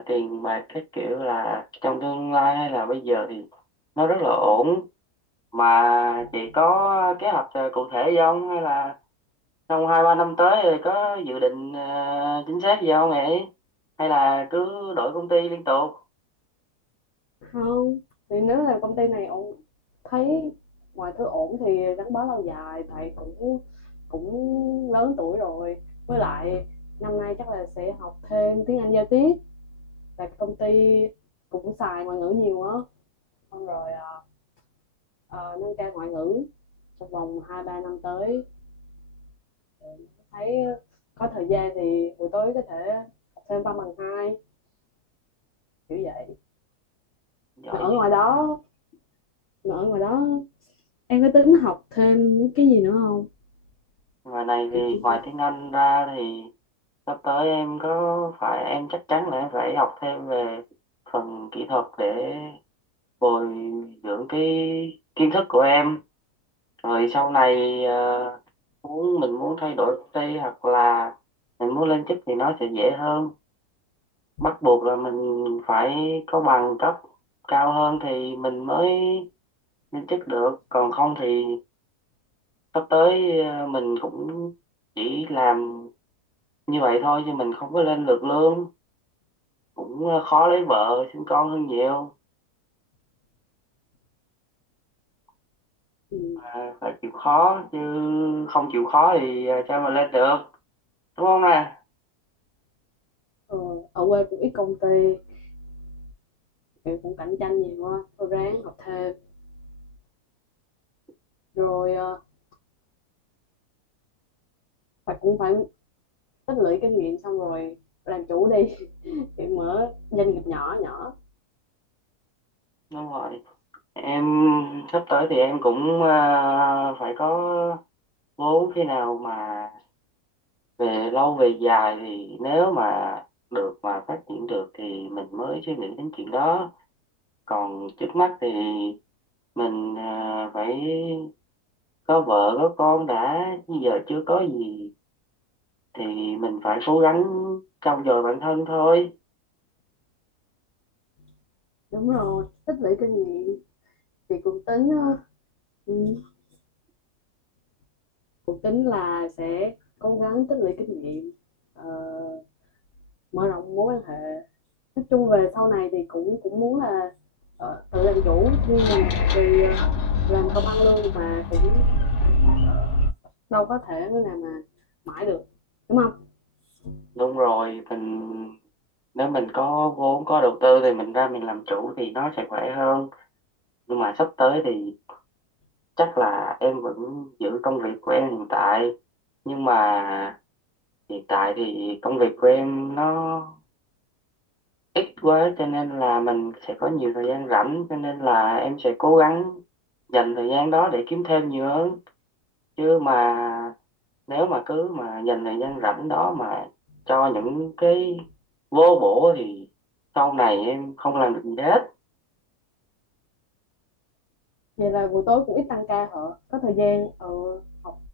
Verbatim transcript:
tiền bạc các kiểu là trong tương lai hay là bây giờ thì nó rất là ổn. Mà chị có kế hoạch ờ, cụ thể gì không, hay là trong hai ba năm tới thì có dự định ờ, chính xác gì không ấy, hay là cứ đổi công ty liên tục? Không, thì nếu là công ty này ổn, thấy mọi thứ ổn thì gắn bó lâu dài, tại cũng cũng lớn tuổi rồi, với lại năm nay chắc là sẽ học thêm tiếng Anh giao tiếp, tại công ty cũng xài ngoại ngữ nhiều á, xong rồi à, à, nâng cao ngoại ngữ trong vòng hai ba năm tới. Thì thấy có thời gian thì buổi tối có thể học thêm văn bằng hai, kiểu vậy. Mà Giỏi ở ngoài vậy. đó mà ở ngoài đó em có tính học thêm cái gì nữa không? Ngoài này Cái thì ngoài tiếng Anh ra thì sắp tới em có phải em chắc chắn là em phải học thêm về phần kỹ thuật để bồi dưỡng cái kiến thức của em. Rồi sau này ờ, muốn mình muốn thay đổi công ty hoặc là mình muốn lên chức thì nó sẽ dễ hơn. Bắt buộc là mình phải có bằng cấp cao hơn thì mình mới lên chức được. Còn không thì sắp tới ờ, mình cũng chỉ làm như vậy thôi chứ mình không có lên được lương, cũng ờ, khó lấy vợ sinh con hơn nhiều. ừ. À, phải chịu khó chứ không chịu khó thì ờ, sao mà lên được, đúng không nè? ờ, Ở quê cũng ít công ty, kiểu cũng cạnh tranh nhiều quá, tôi ráng học thêm. Rồi ờ, phải cũng phải tích lũy kinh nghiệm xong rồi làm chủ đi kiểu mở doanh nghiệp nhỏ nhỏ. Đúng rồi. Em sắp tới thì em cũng ờ, phải có vốn, khi nào mà về lâu về dài thì nếu mà được mà phát triển được thì mình mới suy nghĩ đến chuyện đó. Còn trước mắt thì mình ờ, phải có vợ có con đã, bây giờ chưa có gì thì mình phải cố gắng trau dồi bản thân thôi. Đúng rồi, tích lũy kinh nghiệm thì cũng tính ờ, ừ, cũng tính là sẽ cố gắng tích lũy kinh nghiệm, ờ, mở rộng mối quan hệ. Nói chung về sau này thì cũng cũng muốn là ờ, tự làm chủ, nhưng mà vì ờ, làm công ăn lương mà cũng đâu có thể nữa nào mà mãi được, đúng không? Đúng rồi, mình nếu mình có vốn có đầu tư thì mình ra mình làm chủ thì nó sẽ khỏe hơn. Nhưng mà sắp tới thì chắc là em vẫn giữ công việc của em hiện tại, nhưng mà hiện tại thì công việc của em nó ít quá cho nên là mình sẽ có nhiều thời gian rảnh, cho nên là em sẽ cố gắng dành thời gian đó để kiếm thêm nhiều hơn. Chứ mà nếu mà cứ mà dành thời gian rảnh đó mà cho những cái vô bổ thì sau này em không làm được gì hết. Vậy là buổi tối cũng ít tăng ca hả? Có thời gian ờ, học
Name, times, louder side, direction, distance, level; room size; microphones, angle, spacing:
voice 1, 0.0-3.4 4.0-4.9 5.5-8.9 9.7-13.5 14.0-16.0 47.6-47.9 54.2-56.5 57.1-60.6 61.1-62.6 63.2-66.0 66.8-68.4 68.8-71.1 71.6-73.3 74.4-77.0 77.5-79.3 79.9-81.6 82.7-84.5 85.0-85.9 86.7-88.7 89.8-92.1 96.4-100.5 101.2-101.7 122.9-123.4 124.0-127.8 128.4-129.7 130.8-133.2 133.5-136.7 137.5-139.0 139.6-141.3 142.1-144.9 145.9-149.1 177.1-178.5 179.1-183.1 183.9-185.2 186.0-188.9 189.4-190.3 191.1-193.5 194.9-199.6 200.1-202.0 202.8-203.7 204.3-206.7 207.1-208.2 208.7-209.6 210.1-211.9, equal, 5° left, 1.0 m, -22 dB
voice 2, 17.4-18.0 18.3-19.6 20.0-20.6 21.0-23.6 24.1-25.8 26.1-26.6 27.0-29.4 30.2-31.1 31.5-32.8 33.5-34.2 35.3-36.5 37.1-38.4 39.8-40.0 40.3-40.8 41.2-43.1 43.5-44.4 45.9-46.3 47.7-48.6 49.6-50.4 51.1-53.3 54.7-55.2 96.1-96.5 103.5-105.2 106.9-109.2 111.6-112.2 115.1-115.7 116.5-117.7 118.1-121.1 151.9-153.6 154.3-155.2 155.9-156.2 158.5-159.7 160.0-161.3 161.8-162.4 163.3-164.4 165.0-167.1 167.6-170.0 170.3-171.9 172.7-173.0 173.5-174.6 175.1-175.4 175.9-176.3 176.8-177.1 214.8-218.0, left 5 dB, 65° left, 0.7 m, -24 dB
sound 1, 167.9-173.1, left 2 dB, 85° left, 1.2 m, -21 dB
2.5 x 2.4 x 4.1 m
omnidirectional pair, 1.7 m